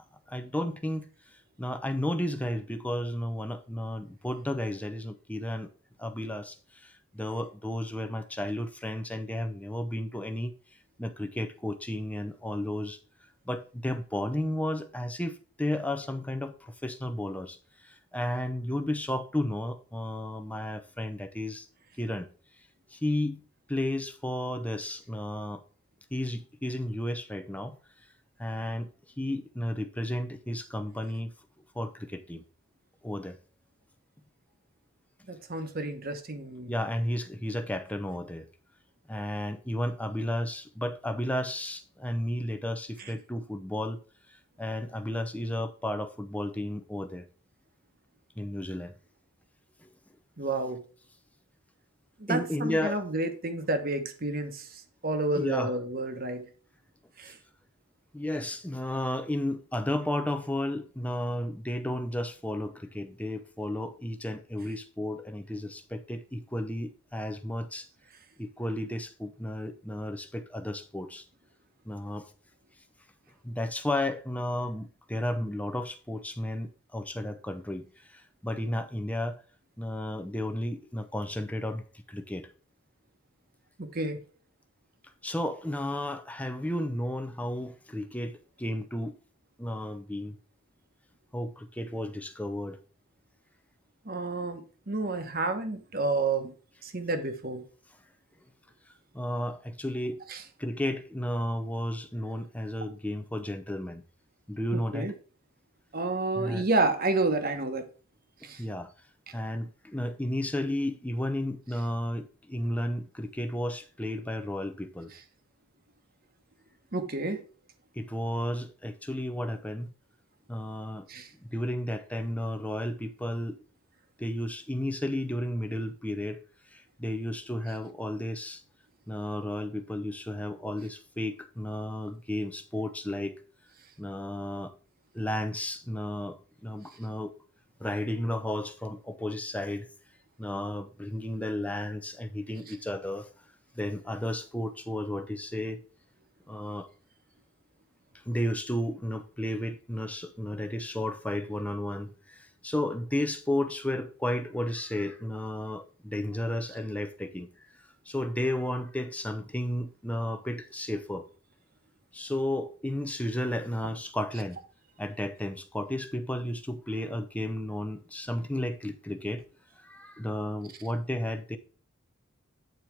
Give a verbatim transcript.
I don't think. Now I know these guys because no one of no, both the guys, that is no, Kiran, Abhilas, the, those were my childhood friends, and they have never been to any the cricket coaching and all those. But their bowling was as if they are some kind of professional bowlers, and you would be shocked to know uh, my friend, that is Kiran. He plays for this. Uh, he's he's in U S right now, and he you know, represent his company f- for cricket team over there. That sounds very interesting. Yeah, and he's he's a captain over there. And even Abhilas, but Abhilas and me later shifted to football, and Abhilas is a part of football team over there in New Zealand. Wow. In That's some kind India, of great things that we experience all over yeah, the world, right? yes. Uh, in other part of world, no, they don't just follow cricket. They follow each and every sport, and it is respected equally as much. Equally, they sp- no, no, respect other sports. No, that's why no, there are a lot of sportsmen outside our country, but in uh, India, no, they only no, concentrate on cricket. Okay. So, now, have you known how cricket came to uh, being? How cricket was discovered? Um, no, I haven't uh, seen that before. Uh, actually, cricket uh, was known as a game for gentlemen. Do you know Okay. that? Uh, Uh, yeah, I know that. I know that. yeah, and uh, initially, even in uh, England, cricket was played by royal people. Okay. It was actually what happened uh, during that time. The royal people, they used initially during middle period, they used to have all this uh, royal people used to have all these fake uh, game sports like uh, lance uh, uh, uh, riding the horse from opposite side, uh, bringing the lance and hitting each other. Then other sports was what you say, uh, they used to you know, play with you know, s- you know, that is sword fight one on one. So these sports were quite what is say you know, dangerous and life taking. So they wanted something you know, a bit safer. So in Switzerland, uh, Scotland, at that time, Scottish people used to play a game known something like cri- cricket. The what they had, they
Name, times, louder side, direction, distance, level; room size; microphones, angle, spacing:
voice 1, 0.3-5.7 6.0-10.5 11.0-13.0 13.5-21.7 22.0-22.3 22.9-23.4 23.7-25.6 26.1-27.8 28.4-28.9 29.2-31.3 31.7-32.4 33.0-33.4 36.7-38.5 39.1-44.0 44.3-47.3 48.4-48.9 49.8-49.9 52.3-53.0 55.3-55.7 58.1-67.9 68.4-71.3 71.8-72.3 73.4-79.4 79.8-82.5 85.2-89.2 89.6-90.4 91.3-92.8 99.1-100.2 100.6-104.0 104.5-105.1 106.3-106.7 108.6-108.9 109.3-115.1 117.9-119.9 120.5-121.1 121.4-123.6 124.2-126.4 126.7-128.6 129.1-133.4 134.0-134.7 135.1-137.3 137.8-139.9 140.4-143.3 143.7-145.8 146.5-146.9 148.1-157.8 158.1-161.3 162.1-164.6 165.0-169.4 169.8-171.6, left 1 dB, 5° left, 0.7 m, -33 dB
voice 2, 35.3-36.7 50.4-50.8 52.2-54.7 55.0-56.4 57.2-57.3 83.8-84.2 94.0-96.5 96.8-97.6 100.3-100.4 104.7-105.1 105.9-107.9 108.4-108.6 116.9-117.4 121.1-121.3, right 2 dB, 45° right, 1.2 m, -30 dB
9.3 x 4.4 x 4.7 m
head